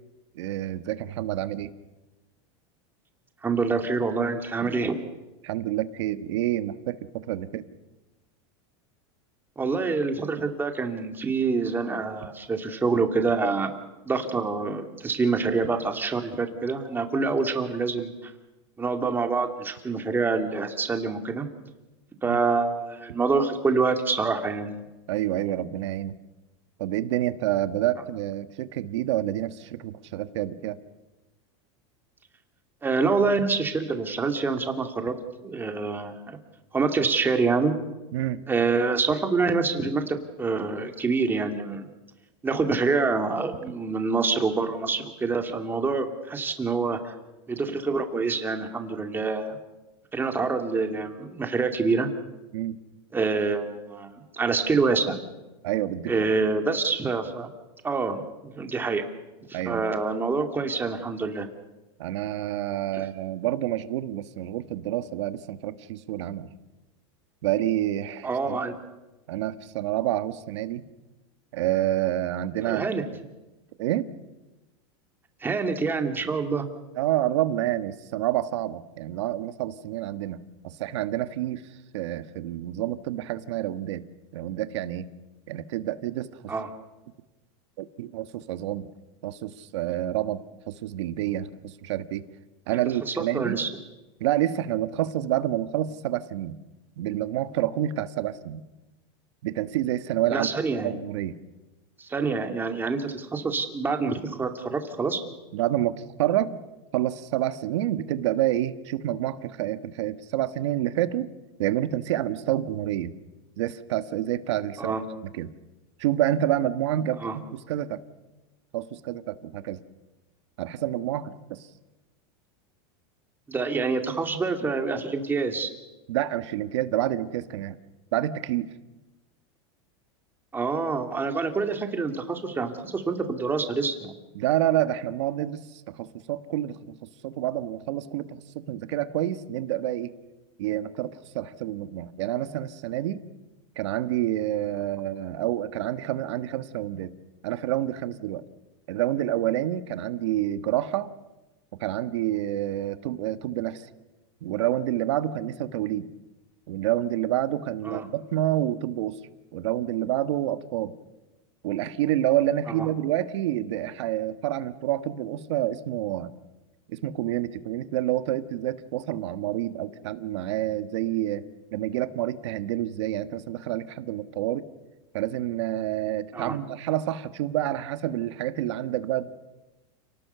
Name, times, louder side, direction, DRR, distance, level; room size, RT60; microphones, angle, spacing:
voice 1, 0.3-1.7 5.4-7.7 22.2-22.4 25.1-26.2 26.8-30.8 38.1-38.4 52.5-52.8 55.6-56.1 59.5-59.8 62.0-66.5 67.4-68.6 69.3-70.8 71.5-72.9 73.8-74.1 77.0-81.6 81.9-84.1 84.3-85.1 85.5-86.5 87.8-88.9 89.2-92.2 92.7-93.6 94.2-96.6 97.0-98.6 99.4-101.4 105.5-106.6 106.9-111.3 111.6-113.1 113.6-115.0 115.3-115.5 116.0-118.0 118.7-119.8 120.6-121.7 126.1-127.8 128.1-128.7 134.3-137.0 137.2-140.1 140.6-143.2 143.7-147.1 147.4-148.4 148.9-151.1 151.8-153.9 154.4-156.1 156.7-159.2 159.5-160.9 161.6-166.3 166.9-171.4 171.7-174.7 175.1-179.3, right 13 dB, 75° right, 11 dB, 1.5 m, -28 dB
voice 2, 3.4-5.0 9.6-13.7 14.1-18.3 18.8-21.5 22.2-24.8 32.8-35.2 35.4-36.4 36.7-37.8 38.5-41.9 42.4-47.1 47.5-49.6 50.1-52.1 53.1-55.2 56.1-57.5 57.8-59.0 59.5-61.5 62.9-63.1 68.2-68.7 72.6-73.0 75.4-76.7 86.5-86.7 93.1-93.7 100.3-101.0 102.0-105.2 114.8-115.0 117.2-117.4 123.5-125.7 130.5-134.1 157.9-158.0 162.8-162.9 176.3-176.6, right 4 dB, 15° right, 5 dB, 2.4 m, -26 dB
29.5 x 18.5 x 6.9 m, 1.1 s
supercardioid pair, 145°, 15 cm